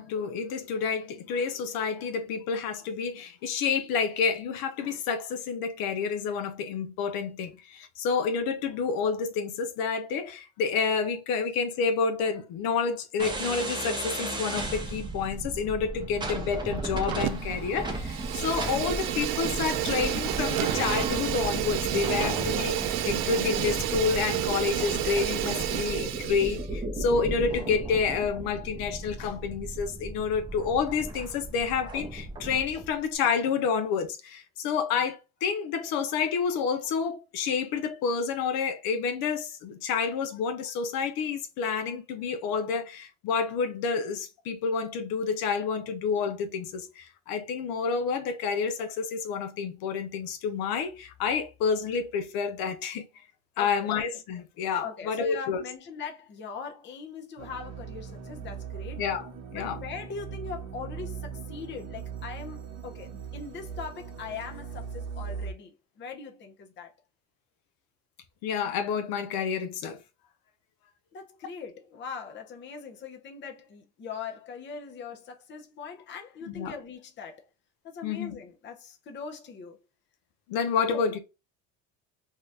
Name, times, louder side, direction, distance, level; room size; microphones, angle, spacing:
voice 1, 0.0-53.0 53.6-55.6 59.0-59.8 68.4-70.0 76.5-76.7 78.0-78.4 80.5-81.2, left 5 dB, 65° left, 0.7 m, -29 dB
sound 1, 13.2-32.9, right 2 dB, 10° right, 0.7 m, -35 dB
Fire, 17.1-17.6 17.9-26.7, right 13 dB, 70° right, 0.5 m, -30 dB
voice 2, 53.6-53.9 54.8-59.0 59.5-66.9 71.1-77.4 77.8-79.8 80.9-81.1, left 5 dB, 30° left, 0.7 m, -41 dB
sound 2, 57.4-65.5, right 6 dB, 45° right, 0.8 m, -39 dB
2.8 x 2.4 x 3.3 m
cardioid pair, 135°, 38 cm